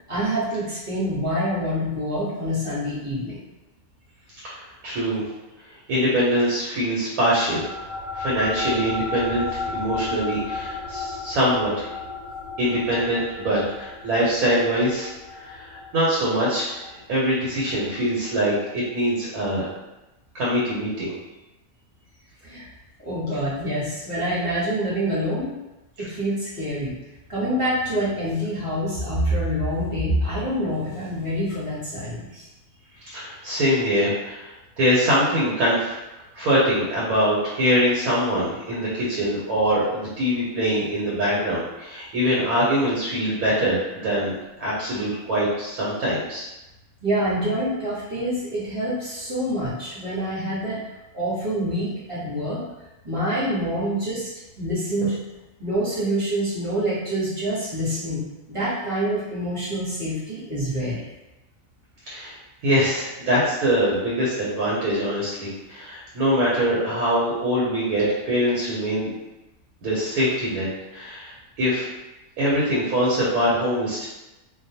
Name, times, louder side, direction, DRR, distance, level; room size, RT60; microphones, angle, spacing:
voice 1, 0.0-3.4 22.4-22.7 23.0-25.5 26.0-26.9 27.3-32.4 47.0-50.8 51.1-52.6 53.0-54.3 54.6-55.2 55.6-61.0, equal, 25° right, -9 dB, 0.9 m, -26 dB
voice 2, 4.8-5.2 5.9-7.8 8.2-11.9 12.6-19.7 20.3-21.1 33.1-34.5 34.8-36.0 36.3-44.3 44.6-46.5 62.1-62.3 62.6-69.1 69.8-70.7 70.9-71.3 71.6-71.9 72.4-74.1, equal, 80° right, -7 dB, 1.2 m, -23 dB
sound 1, 7.5-18.3, left 3 dB, 70° left, 0.8 m, -34 dB
2.4 x 2.2 x 2.7 m, 0.99 s
omnidirectional pair, 1.5 m